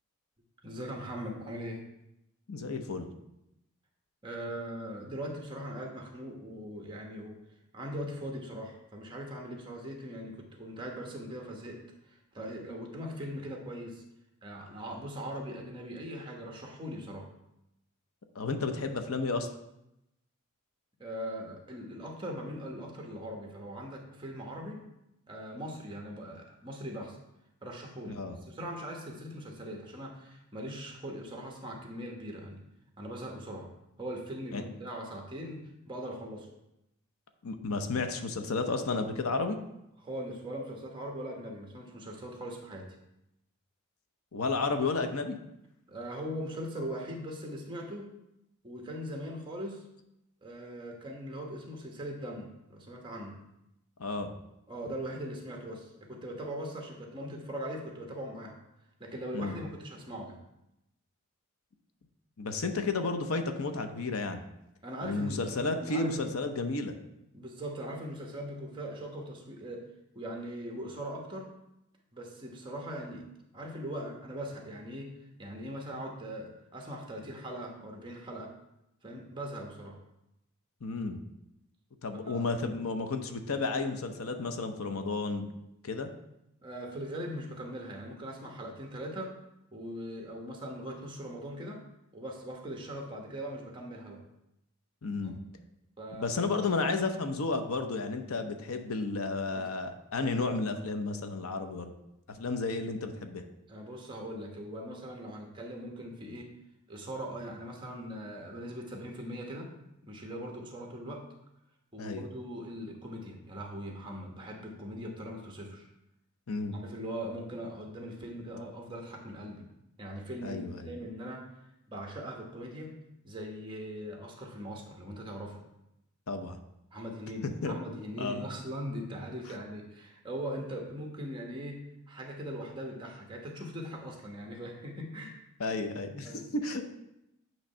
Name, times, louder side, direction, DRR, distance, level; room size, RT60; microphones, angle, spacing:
voice 1, 0.6-1.8 4.2-7.3 7.7-11.8 12.1-14.0 14.4-17.3 21.0-24.8 25.3-27.2 27.6-32.6 33.0-33.7 34.0-36.5 40.0-42.9 45.9-48.1 48.6-49.8 50.4-53.4 54.7-58.6 59.0-60.4 64.8-66.4 67.3-69.8 70.1-71.5 72.1-73.3 73.5-75.1 75.4-78.5 79.0-80.0 82.1-82.4 86.6-89.3 89.7-91.8 92.1-94.2 95.2-95.4 96.0-96.3 96.6-96.8 99.5-99.6 103.7-106.5 106.9-109.7 110.0-111.2 111.9-115.9 116.7-119.7 120.0-121.4 121.9-122.9 123.2-125.6 126.9-131.8 132.1-135.4 136.2-136.4, equal, 20° right, 1 dB, 1.2 m, -40 dB
voice 2, 2.5-3.1 18.3-19.5 28.1-28.4 34.5-34.6 37.4-39.6 44.3-45.4 54.0-54.3 59.3-59.6 62.4-64.4 65.0-66.9 80.8-81.2 82.0-85.5 85.8-86.1 95.0-95.4 96.1-101.9 102.3-103.4 112.0-112.2 116.5-116.8 120.4-120.9 126.3-126.6 127.6-127.7 128.2-128.5 135.6-136.8, left 3 dB, 80° left, 7 dB, 0.7 m, -32 dB
8.9 x 3.2 x 5.5 m, 0.85 s
head